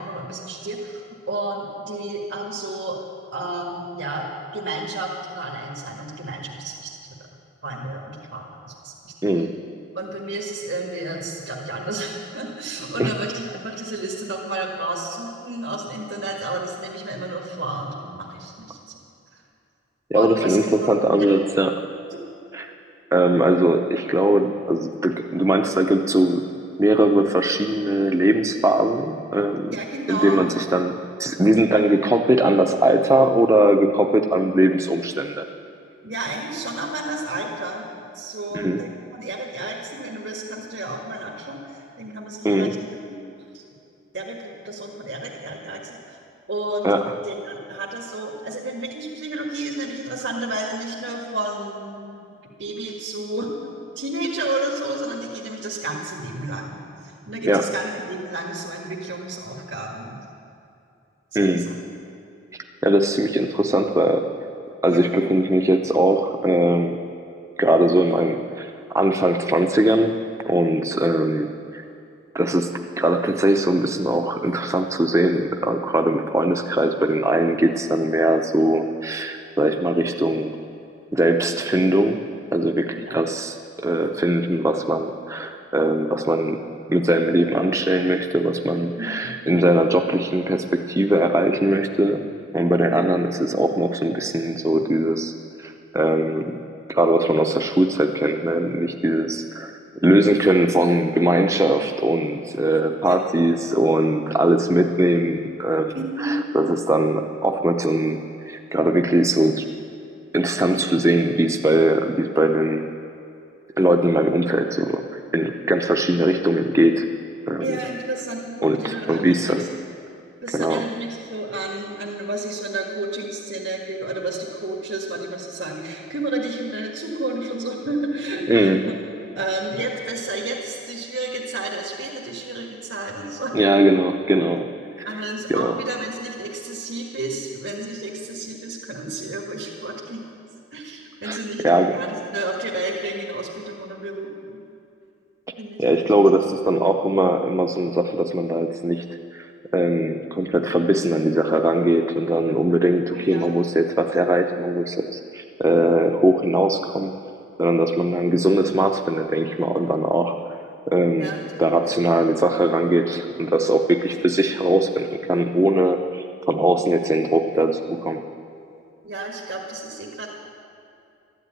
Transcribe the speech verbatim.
oder was weiß ich die. Und die haben so, ähm, ja, Gemeinschaft oder Alleinsein und Gemeinschaft ist wichtig oder Freunde und Partner und so ist wichtig. Mhm. Und bei mir ist es irgendwie jetzt, glaube ich, anders. Und dann möchte ich einfach diese Liste nochmal raussuchen aus dem Internet, aber das nehme ich mir immer nur vor und mache ich nicht. Ja, aber das ist ein interessanter Ansatz, ja. Ähm, also ich glaube, also, du meinst, da gibt es so mehrere verschiedene Lebensphasen, ähm, ja, genau. in denen man sich dann, die sind dann gekoppelt an das Alter oder gekoppelt an Lebensumstände? Ja, eigentlich schon auch an das Alter. So, mhm. Und Erik Erikson, wenn du willst, kannst du ja auch mal anschauen. Den kann man sich mhm. vielleicht, Erik, der Sohn von Erik, Erik Erikson. Und ja. den hat er so, also Entwicklungspsychologie ist nämlich interessanterweise nicht nur von Baby zu Teenager oder so, sondern die geht nämlich das ganze Leben lang. Und da gibt es ja. das ganze Leben lang so Entwicklungsaufgaben. Mhm. Ja, das ist ziemlich interessant, weil also ich befinde mich jetzt auch ähm, gerade so in meinen Anfang zwanzigern und ähm, das ist gerade tatsächlich so ein bisschen auch interessant zu sehen, äh, gerade im Freundeskreis. Bei den einen geht es dann mehr so, sag ich mal, Richtung Selbstfindung, also wirklich das äh, finden, was man, äh, was man mit seinem Leben anstellen möchte, was man in seiner joblichen Perspektive erreichen möchte. Und bei den anderen ist es auch noch so ein bisschen so dieses, ähm, gerade was man aus der Schulzeit kennt, ne? Nicht dieses Lösen können von Gemeinschaft und äh, Partys und alles mitnehmen. Ähm, das ist dann oftmals so ein, gerade wirklich so interessant zu sehen, wie es bei, wie es bei den Leuten in meinem Umfeld so in ganz verschiedene Richtungen geht. Ähm, ja, interessant. Und, und wie es dann. Das genau. erinnert mich so an, an, was ich so in der Coaching-Szene, oder was die Coaches manchmal so sagen, kümmere dich um deine Zukunft und so. Mhm. ähm, jetzt besser jetzt die schwierige Zeit als später die schwierige Zeit und so. Ja, genau, genau. Aber dann ist genau. auch wieder, wenn es nicht exzessiv ist, wenn es nicht exzessiv ist, können sie ja ruhig fortgehen. Wenn sie nicht ja. auf die Reihe kriegen in Ausbildung oder Beruf. Ja, ich glaube, das ist dann auch immer, immer so eine Sache, dass man da jetzt nicht ähm, komplett verbissen an die Sache rangeht und dann unbedingt, okay, man muss jetzt was erreichen, man muss jetzt äh, hoch hinauskommen, sondern dass man ein gesundes Maß findet, denke ich mal, und dann auch ähm, ja. da rational an die Sache rangeht und das auch wirklich für sich herausfinden kann, ohne von außen jetzt den Druck dazu bekommen. Ja, ich glaube, das ist eh gerade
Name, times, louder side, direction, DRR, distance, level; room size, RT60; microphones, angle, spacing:
voice 1, 0.0-3.0 3.3-4.3 4.5-7.0 7.6-9.1 10.0-18.8 20.1-20.9 21.2-21.3 22.1-22.2 29.6-30.9 31.6-31.8 36.0-37.8 38.1-42.8 43.5-43.6 44.1-46.0 46.5-46.9 47.2-52.2 52.6-56.8 57.0-60.2 61.3-61.8 64.9-65.0 70.8-71.0 82.9-83.2 88.9-89.4 92.9-93.1 103.0-103.2 105.9-106.5 110.7-111.0 117.6-119.7 120.4-129.0 129.4-133.6 135.0-140.2 140.7-144.6 145.6-146.1 146.4-146.5 153.1-153.6 161.1-161.4 161.8-161.9 169.0-170.3, right 2 dB, 75° right, -2 dB, 1.8 m, -31 dB
voice 2, 9.2-9.5 13.0-13.1 20.1-21.7 22.5-22.7 23.1-26.4 26.8-29.7 30.1-35.5 38.5-38.8 42.4-42.8 46.8-47.0 57.4-57.7 61.3-61.7 62.8-64.3 64.8-67.0 67.6-68.7 68.9-70.1 70.5-71.8 72.3-80.6 81.1-82.2 82.5-83.5 83.8-86.6 86.9-92.2 92.5-95.3 95.6-96.5 96.9-99.8 100.0-109.6 110.3-112.9 113.8-115.0 115.3-117.0 117.5-117.8 118.6-119.6 120.5-120.8 128.5-128.8 133.5-134.7 135.0-135.2 135.5-135.7 141.2-141.4 141.6-141.9 145.8-149.0 149.7-157.2 157.6-160.4 160.9-161.3 161.6-168.2, right 1 dB, 15° right, 5 dB, 0.7 m, -20 dB
13.5 x 11.0 x 9.1 m, 2.6 s
head